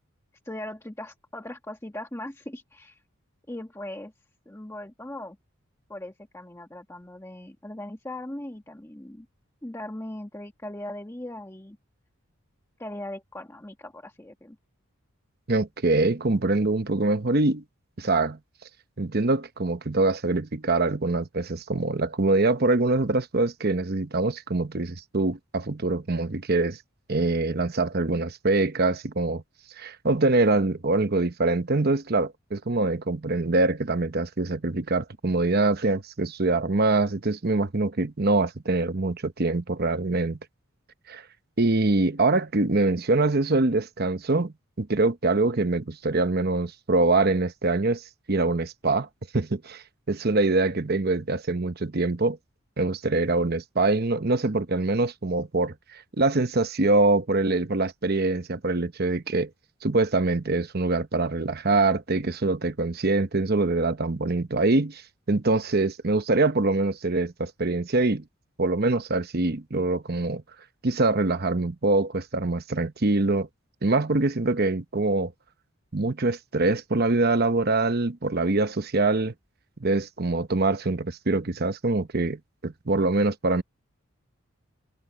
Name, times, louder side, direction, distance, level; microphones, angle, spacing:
voice 1, 0.4-3.0 3.5-4.1 4.5-5.4 5.9-9.3 9.6-11.8 12.8-14.6, left 1 dB, 10° left, 1.3 m, -39 dB
voice 2, 15.5-17.6 18.0-18.4 19.0-26.8 27.1-29.4 29.8-40.4 41.1-41.2 41.6-49.1 49.3-52.4 52.8-59.5 59.8-65.0 65.3-68.2 68.6-70.4 70.8-73.5 73.8-75.3 75.9-79.3 79.8-83.6, right 2 dB, 45° right, 1.0 m, -24 dB
head